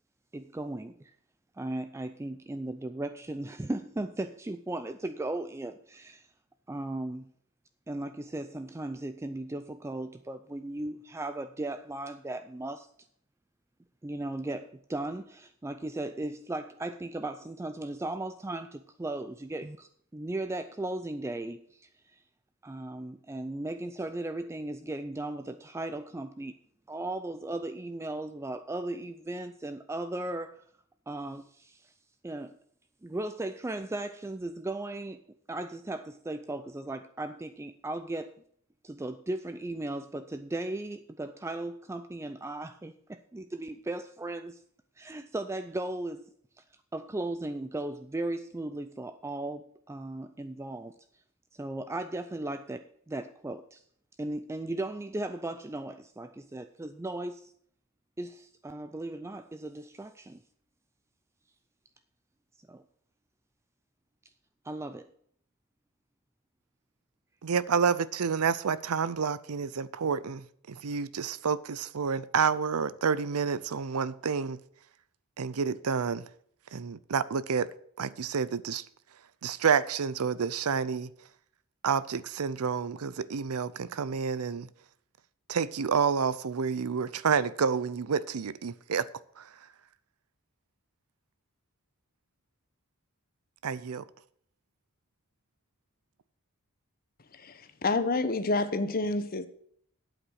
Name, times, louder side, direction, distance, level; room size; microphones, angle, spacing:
voice 1, 0.3-1.1 1.5-6.3 6.7-7.3 7.9-12.9 14.0-22.2 22.6-26.6 26.9-30.6 31.1-31.9 32.2-32.6 33.0-35.2 35.5-38.3 38.8-44.6 45.0-46.3 46.6-46.7 46.9-50.9 51.5-53.8 54.2-57.5 58.2-60.4 62.7-62.8 64.6-65.1, right 2 dB, 10° right, 0.3 m, -37 dB
voice 2, 67.4-74.6 75.4-76.2 76.7-77.7 78.0-78.8 79.4-81.1 81.8-84.7 85.5-89.1 89.4-89.5 93.6-94.0, right 6 dB, 80° right, 0.6 m, -29 dB
voice 3, 97.4-99.5, left 3 dB, 40° left, 0.8 m, -28 dB
8.8 x 7.9 x 6.3 m
head